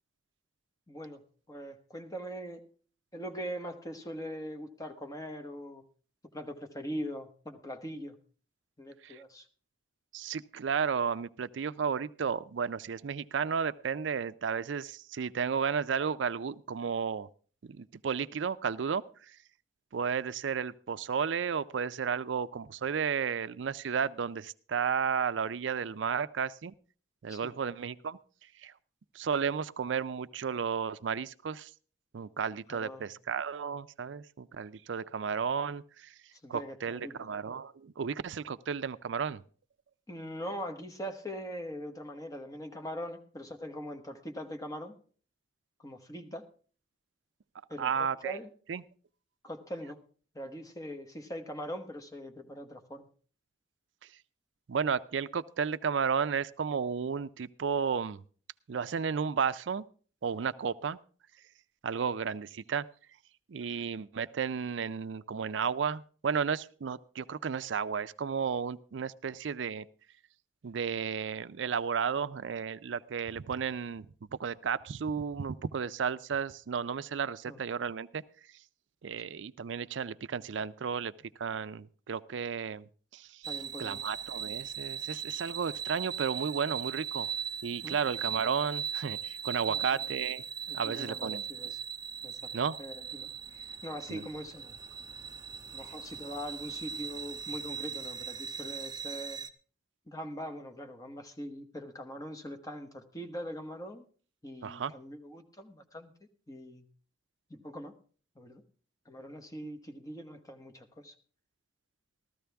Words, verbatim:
Bueno, pues cuéntame, ¿qué es lo que más te suele gustar comer o tus platos preferidos? Bueno, platillos, en este caso. Sí, claro, mi platillo favorito, bueno, si es mexicano, depende. A veces si tengo ganas de algo calgu- como tipo líquido, caldudo, puede ser el pozole o puede ser algo, como soy de una ciudad donde está a la orilla del mar casi, del Sí, Golfo de México, solemos comer mucho los mariscos, un caldito de ah, pescado, ¿sabes? Un caldito de camarón, eso tiene que estar cóctel de rico. camarón. ¿Ubicas el cóctel de camarón? No, aquí se hace de otra manera. También hay camarones, pero se hacen como en tortitas de camarón, como fritas, pero Ah, ok, cóctel, sí. cóctel no. Pero aquí se, sí se hay camarón, pero se prepara de otra forma. Bueno, aquí el cóctel de camarón es como un tipo, lo hacen en un vaso o una copa, algo grandecita, y meten en, como en agua. Bueno, no es, no, yo creo que no es agua, es como un- una especie de, de elaborado, eh, la que le ponen un poco de capsu, un poco de salsas. No, no me sé la receta yo realmente. Eh, y también le echan, le pican cilantro, le pican, creo que Está bien potente. clamato a veces. Es, es algo extraño, pero muy bueno, muy rico. Y ¿Mm? claro, el camarón con Aquí, aguacate, a aquí no veces es le ponen, parecido eso. En ese aspecto, ¿no? aquí no. No, así Mm. como eso no. A lo mejor si te vas a algún sitio muy concreto, no, pero aquí suele ser gamba, bueno, claro, gamba sí, pero el camarón suele estar en tortitas de camarón y que a Ajá. mí me gustan bastante y, y poco más, la verdad. Camarón así chiquitillo no está en muchas cosas.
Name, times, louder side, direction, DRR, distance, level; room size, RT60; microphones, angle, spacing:
voice 1, 0.9-1.2 1.5-2.6 3.1-5.8 6.3-8.1 8.8-9.4 27.3-27.5 32.7-33.0 36.4-37.2 40.1-44.9 45.8-46.4 47.7-48.5 49.4-50.0 50.3-53.1 77.5-77.6 83.4-84.0 87.8-88.0 89.7-90.0 90.7-91.8 92.2-92.5 92.8-94.7 95.7-99.4 100.1-104.0 104.4-106.1 106.5-106.8 107.5-107.9 108.4-108.6 109.1-111.1, equal, 20° left, 6 dB, 1.2 m, -42 dB
voice 2, 10.1-17.3 17.6-19.0 19.9-26.7 27.2-28.2 28.6-28.7 29.1-31.7 32.1-36.1 36.5-39.4 47.8-48.4 48.7-48.8 54.7-58.2 58.7-59.9 60.2-61.0 61.8-62.8 63.5-69.8 70.6-74.1 74.4-78.2 79.0-81.1 81.4-82.9 83.1-83.4 83.8-87.3 87.6-90.4 90.7-91.4 92.5-92.8 94.1-94.2 104.6-104.9, right 6 dB, 85° right, 15 dB, 0.5 m, -33 dB
sound 1, 83.4-99.5, right 8 dB, 20° right, 0.5 m, -39 dB
14.0 x 14.0 x 3.4 m, 0.42 s
head